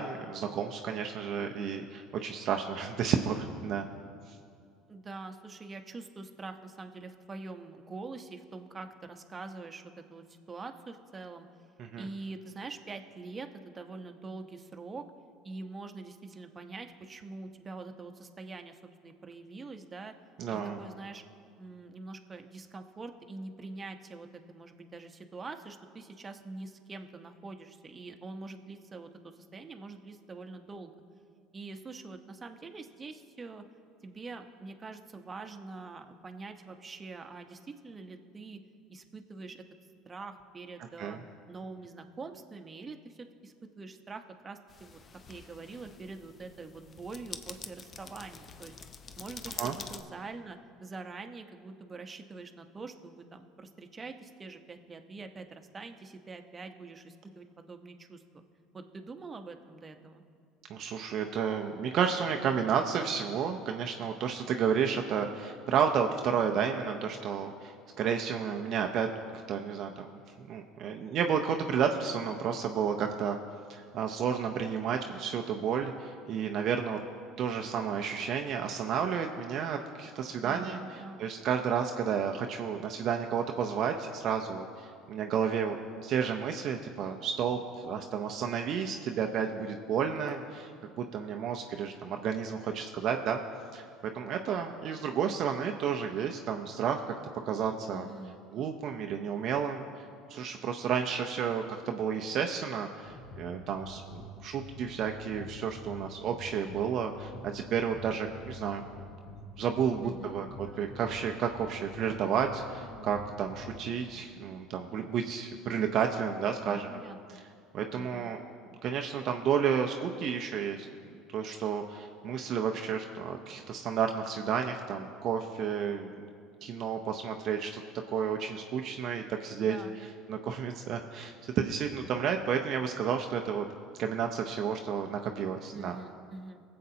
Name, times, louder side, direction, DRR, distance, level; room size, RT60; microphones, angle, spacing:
voice 1, 0.0-3.9 11.8-12.1 20.4-20.8 41.0-41.2 49.6-49.7 60.7-69.1 69.5-73.4 73.7-77.0 77.4-90.7 91.0-93.4 93.7-93.8 94.1-97.1 97.4-98.1 98.5-100.0 100.3-108.8 109.6-117.0 117.7-118.4 118.8-120.9 121.3-126.3 126.6-127.8 128.1-129.8 130.3-133.6 134.0-136.0, right 7 dB, 55° right, 3 dB, 0.7 m, -31 dB
voice 2, 4.9-11.5 12.0-15.1 15.4-20.1 20.5-21.2 21.6-30.9 31.5-33.6 34.0-38.6 38.9-39.6 40.1-41.2 41.5-45.0 45.3-48.8 49.2-58.4 58.7-60.2 80.4-81.2 97.9-98.7 110.0-110.9 116.6-117.4 117.9-118.3 129.6-130.1 135.7-136.6, right 3 dB, 30° right, 5 dB, 1.0 m, -45 dB
sound 1, 44.7-50.0, left 5 dB, 40° left, 0.6 m, -46 dB
sound 2, 103.0-113.9, left 2 dB, 70° left, 1.4 m, -47 dB
21.0 x 7.6 x 2.8 m, 2.2 s
hypercardioid pair, 75°, 0 cm